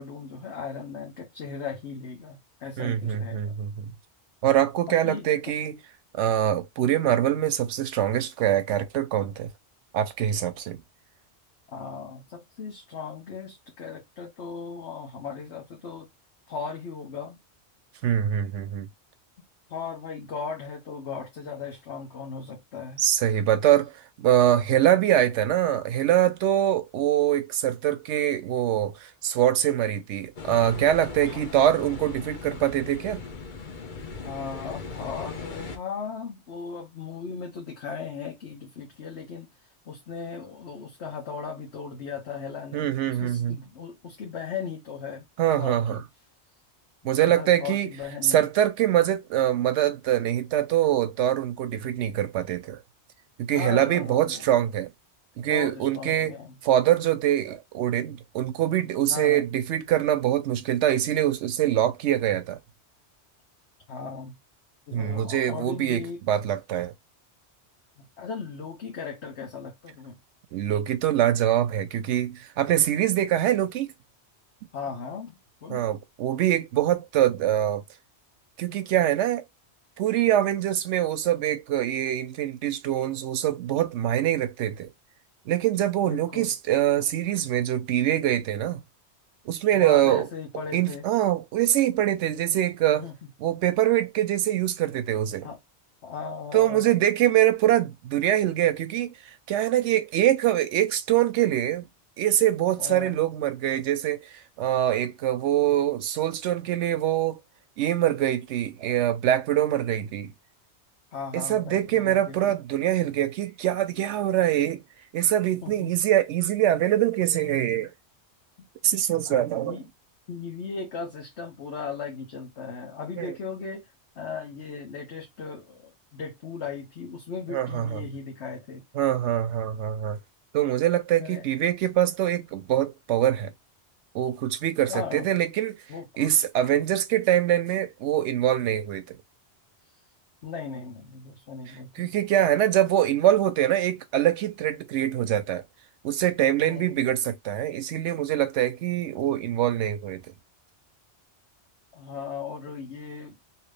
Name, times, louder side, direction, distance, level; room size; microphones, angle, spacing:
voice 1, 0.0-3.6 4.9-5.4 11.7-16.1 16.5-17.4 19.7-23.0 31.2-31.4 34.2-39.5 39.9-45.2 45.6-46.0 47.2-48.5 53.5-54.5 55.4-56.6 59.1-59.4 63.9-64.3 64.9-66.2 68.0-70.2 74.7-75.8 86.0-86.5 89.7-91.0 93.0-93.1 95.4-95.6 96.0-96.9 102.8-103.2 111.1-112.6 115.6-115.9 119.2-119.9 120.3-123.9 124.2-128.8 131.2-131.5 134.9-135.3 135.9-136.3 140.4-142.1 146.7-147.0 151.9-153.4, left 5 dB, 75° left, 1.3 m, -37 dB
voice 2, 2.8-3.9 4.4-5.8 6.2-9.5 9.9-10.8 18.0-18.9 23.0-33.2 42.7-43.6 45.4-46.0 47.0-47.9 48.2-52.8 53.4-54.9 55.4-56.4 56.6-62.6 64.9-66.9 70.5-73.9 75.7-77.8 78.6-79.4 80.0-84.9 85.5-88.8 89.5-90.3 90.7-93.1 93.4-95.5 96.5-101.9 102.2-107.4 107.8-110.3 111.3-114.8 115.1-117.9 118.8-119.8 123.2-123.3 127.5-128.0 129.0-130.2 130.5-133.5 134.1-135.8 136.2-139.2 142.0-145.6 146.0-150.2, right 12 dB, 90° right, 0.9 m, -24 dB
sound 1, 30.4-35.8, left 4 dB, 50° left, 0.8 m, -39 dB
3.0 x 2.9 x 3.2 m
omnidirectional pair, 1.2 m